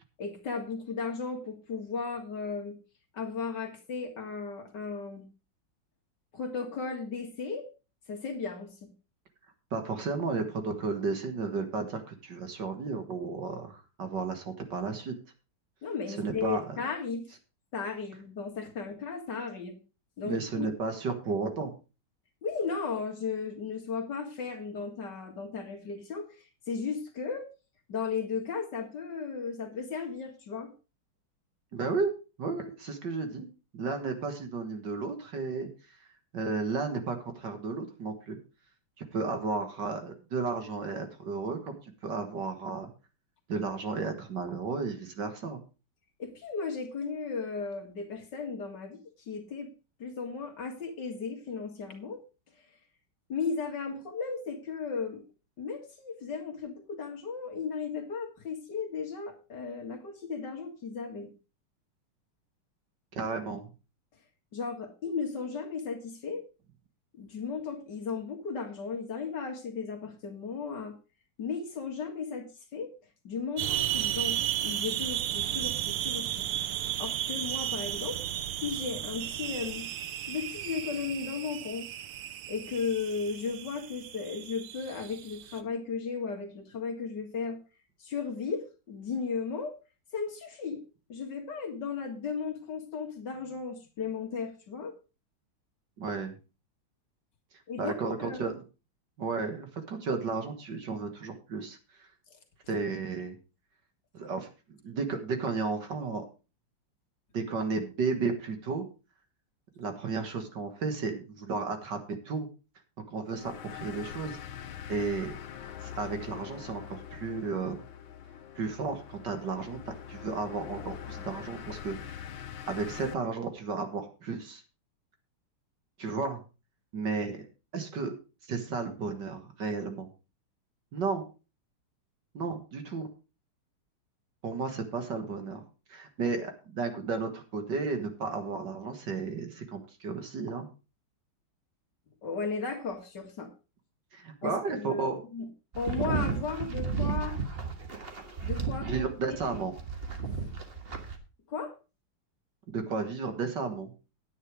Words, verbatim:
et que tu as beaucoup d'argent pour pouvoir euh, avoir accès à un protocole d'essai, ça c'est bien aussi. Pas forcément, les protocoles d'essai ne veulent pas dire que tu vas survivre ou euh, avoir la santé par la suite. Non, mais Ce n'est c'est- ça pas, arrive. Ça arrive. Dans certains cas, ça arrive. mais Donc, ce n'est pas sûr pour autant. oui, non, je ne sois pas ferme dans ta, dans ta réflexion. C'est juste que dans les deux cas, ça peut, ça peut servir, tu vois. Ben oui, oui, oui, c'est ce que j'ai dit. L'un n'est pas synonyme de l'autre et euh, l'un n'est pas contraire de l'autre non plus. Tu peux avoir euh, de l'argent et être heureux, comme tu peux avoir euh, de l'argent et être malheureux et vice-versa. Et puis, moi, j'ai connu euh, des personnes dans ma vie qui étaient plus ou moins assez aisées financièrement, mais ils avaient un problème, c'est que euh, même s'ils faisaient rentrer beaucoup d'argent, ils n'arrivaient pas à apprécier déjà euh, la quantité d'argent qu'ils avaient. Carrément. Genre, ils ne sont jamais satisfaits du montant. Ils ont beaucoup d'argent, ils arrivent à acheter des appartements, à- mais ils sont jamais satisfaits du montant qu'ils ont. Ils veulent toujours plus, toujours plus, toujours plus. Or que moi, par exemple, si j'ai un petit, euh, de petites économies dans mon compte et que je vois que c'est- je peux, avec le travail que j'ai ou avec le travail que je vais faire, survivre dignement, ça me suffit. Je vais pas être dans la demande constante d'argent supplémentaire, tu vois. Ouais. Et Bah, quand, quand tu toi, as... Ouais, en fait, quand tu as de l'argent, tu, tu en veux toujours plus. C'est... alors, dès que- dès qu'on est enfant, dès qu'on est bébé plutôt, la première chose qu'on fait, c'est vouloir attraper tout. Donc, on veut s'approprier les choses. Et avec l'argent, c'est encore plus, euh, plus fort. Quand tu as de l'argent, t'as- tu veux avoir encore plus d'argent parce que avec cet argent, tu vas avoir plus. Tu vois? Mais est-ce que c'est ça le bonheur réellement? Non, non, du tout. Pour moi, c'est pas ça le bonheur. Mais d'un d'un autre côté, ne pas avoir l'argent, c'est c'est compliqué aussi, hein. on est d'accord sur ça. Parce Ouais, que il faut au moins avoir de quoi, de quoi vivre combler. décemment. Quoi? De quoi vivre décemment.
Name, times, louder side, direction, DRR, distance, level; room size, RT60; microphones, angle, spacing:
voice 1, 0.2-2.8 3.1-5.3 6.3-7.7 8.1-8.7 15.8-17.3 17.7-19.8 20.2-20.7 22.4-27.5 27.9-30.7 46.2-49.0 49.3-49.7 50.0-52.2 53.3-55.2 55.6-61.3 64.5-66.4 67.2-71.0 71.4-72.9 73.2-76.5 77.0-78.2 78.6-79.8 80.3-81.9 82.5-87.6 88.0-89.8 90.1-90.8 91.1-94.9 97.7-97.9 98.2-98.5 102.3-102.4 142.2-143.5 144.4-145.5 145.8-147.4 148.4-148.9 149.3-149.4 150.3-150.5 151.5-151.7, left 5 dB, 55° left, 3 dB, 2.4 m, -35 dB
voice 2, 9.7-15.1 16.2-16.8 20.2-21.7 31.7-33.5 33.7-35.7 36.3-38.4 39.0-42.9 43.5-45.6 63.2-63.7 96.0-96.3 97.8-98.5 99.2-102.1 102.7-103.4 104.1-106.2 107.3-108.9 109.8-112.5 113.1-114.4 114.9-115.4 115.8-117.8 118.6-119.8 120.1-122.3 122.7-124.6 126.0-126.4 126.9-127.5 127.7-128.2 128.5-130.1 130.9-131.2 132.3-133.1 134.4-135.6 135.9-140.7 144.1-145.2 148.8-149.7 152.7-153.9, right 4 dB, 55° right, 7 dB, 2.1 m, -33 dB
sound 1, 73.6-85.6, right 12 dB, 90° right, 1.7 m, -34 dB
sound 2, 113.3-123.1, left 9 dB, 70° left, 1.7 m, -43 dB
sound 3, 145.7-151.2, right 5 dB, 30° right, 1.5 m, -33 dB
9.7 x 9.5 x 4.7 m, 0.31 s
omnidirectional pair, 2.3 m